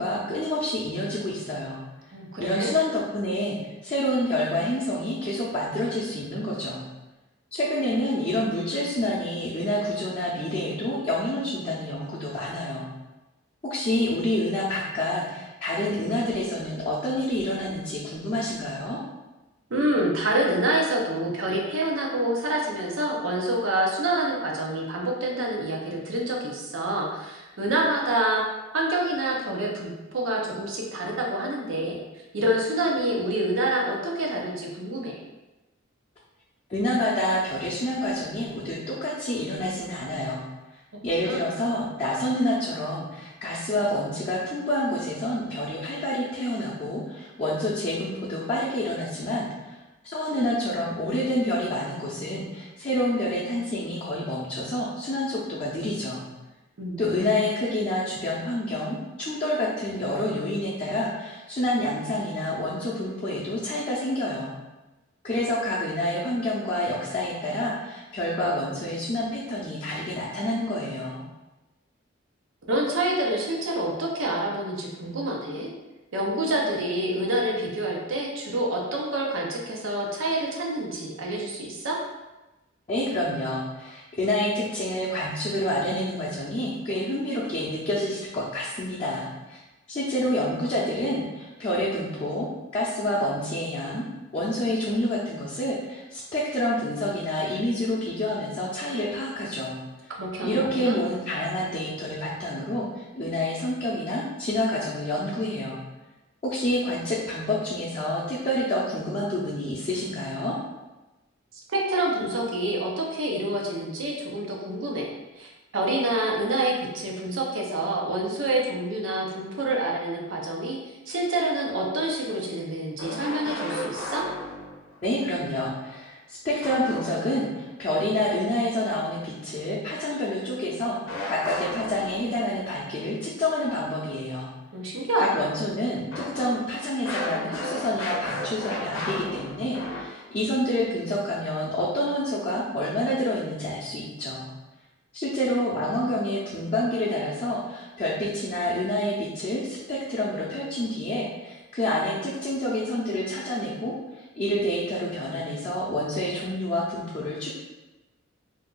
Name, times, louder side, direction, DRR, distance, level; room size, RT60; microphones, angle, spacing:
voice 1, 0.0-1.8 2.4-3.6 3.8-6.8 7.5-12.9 13.6-19.0 36.7-40.4 41.0-49.8 50.0-56.2 57.0-64.5 65.2-71.2 82.9-89.6 89.9-94.1 94.3-99.8 100.4-105.8 106.4-110.5 125.0-131.0 131.3-134.5 135.2-144.5 145.1-154.0 154.4-157.5, left 1 dB, 30° left, -8 dB, 0.5 m, -28 dB
voice 2, 2.1-2.7 19.7-28.4 28.7-32.0 32.3-35.2 41.2-41.4 56.8-57.4 72.7-75.7 76.1-82.0 100.1-101.0 111.7-115.1 115.4-124.3 134.7-135.2, right 1 dB, 90° right, -1 dB, 0.7 m, -27 dB
sound 1, 123.0-125.0 126.6-127.5 131.1-132.5 136.1-140.5, left 1 dB, 85° left, 0.6 m, -34 dB
2.6 x 2.3 x 3.7 m, 1.1 s
head